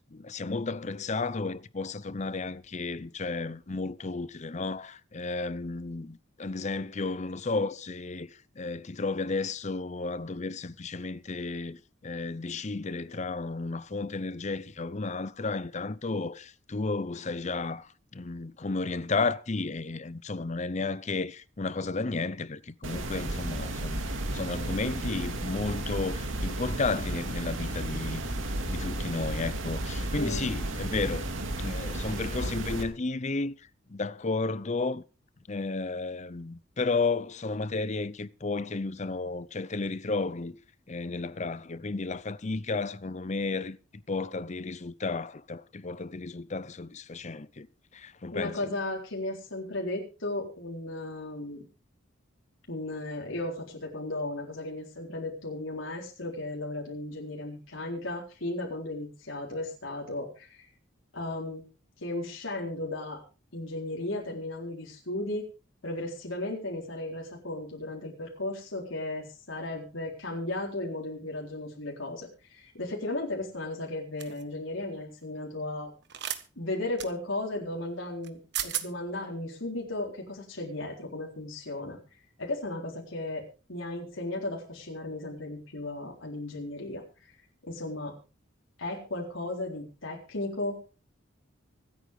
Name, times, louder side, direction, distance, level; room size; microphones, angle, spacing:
voice 1, 0.0-24.0 24.3-28.2 28.7-31.2 31.6-35.0 35.5-40.6 40.9-47.7 47.9-48.7, left 3 dB, 35° left, 0.7 m, -33 dB
sound 1, 22.8-32.8, right 1 dB, 85° right, 2.3 m, -33 dB
voice 2, 48.3-51.7 52.7-60.7 61.1-61.6 62.0-63.2 63.5-65.5 65.8-75.9 76.6-82.0 82.4-87.3 87.6-88.1 88.8-90.8, left 2 dB, 85° left, 4.0 m, -35 dB
sound 2, 74.2-74.4 76.1-76.4 77.0-77.1 78.2-78.3 78.5-78.9, right 11 dB, 60° right, 1.4 m, -33 dB
25.5 x 8.8 x 3.6 m
head